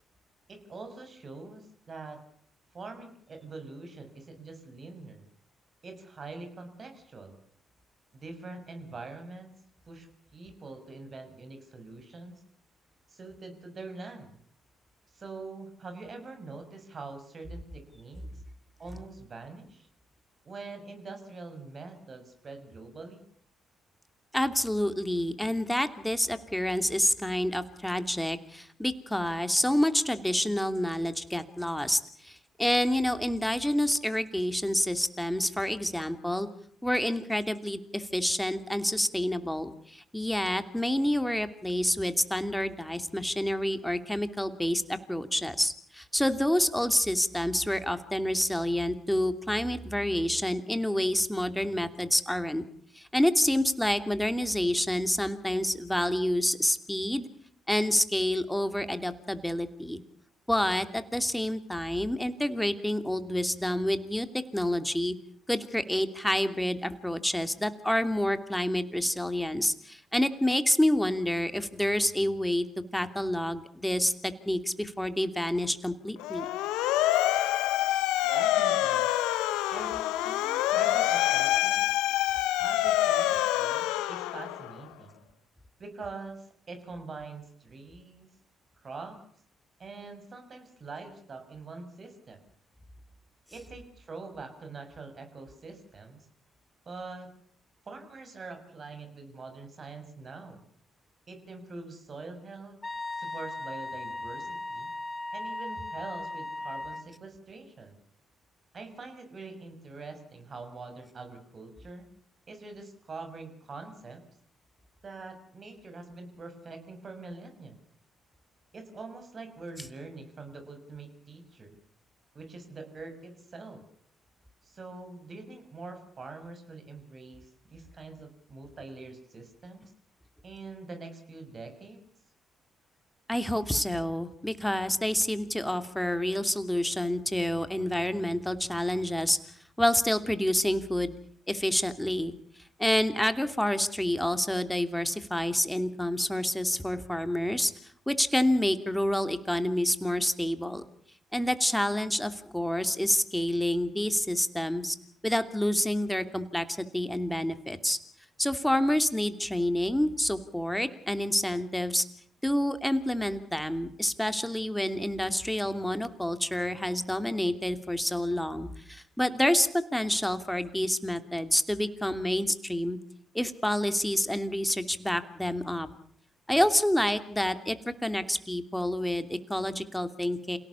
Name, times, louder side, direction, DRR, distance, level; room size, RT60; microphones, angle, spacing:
voice 1, 0.5-2.2 2.7-5.3 5.8-7.4 8.1-9.5 9.8-10.1 10.3-12.4 13.1-14.4 15.1-18.2 18.8-19.9 20.4-23.2 78.2-79.1 79.7-81.9 82.6-85.2 85.8-88.3 88.8-89.2 89.8-92.5 93.5-96.3 96.8-97.3 97.9-100.6 101.3-102.8 103.2-104.9 105.3-108.0 108.7-112.1 112.5-114.2 115.0-117.8 118.7-121.8 122.3-123.8 124.6-129.9 130.4-132.0, right 3 dB, 45° right, 6 dB, 6.5 m, -44 dB
voice 2, 24.3-36.5 36.8-52.6 52.9-57.3 57.7-60.0 60.5-65.1 65.5-72.6 72.9-76.5 133.3-139.4 139.8-141.2 141.5-142.4 142.8-147.7 148.1-150.8 151.3-155.0 155.2-158.0 158.4-162.0 162.4-173.0 173.3-175.9 176.5-180.6, left 1 dB, 5° left, 10 dB, 2.8 m, -28 dB
Motor vehicle (road) / Siren, 76.2-84.8, left 14 dB, 75° left, 1.0 m, -26 dB
Wind instrument woodwind instrument, 102.8-107.1, left 2 dB, 20° left, 2.3 m, -37 dB
28.0 x 17.5 x 7.1 m, 0.62 s
hypercardioid pair, 45°, 0 cm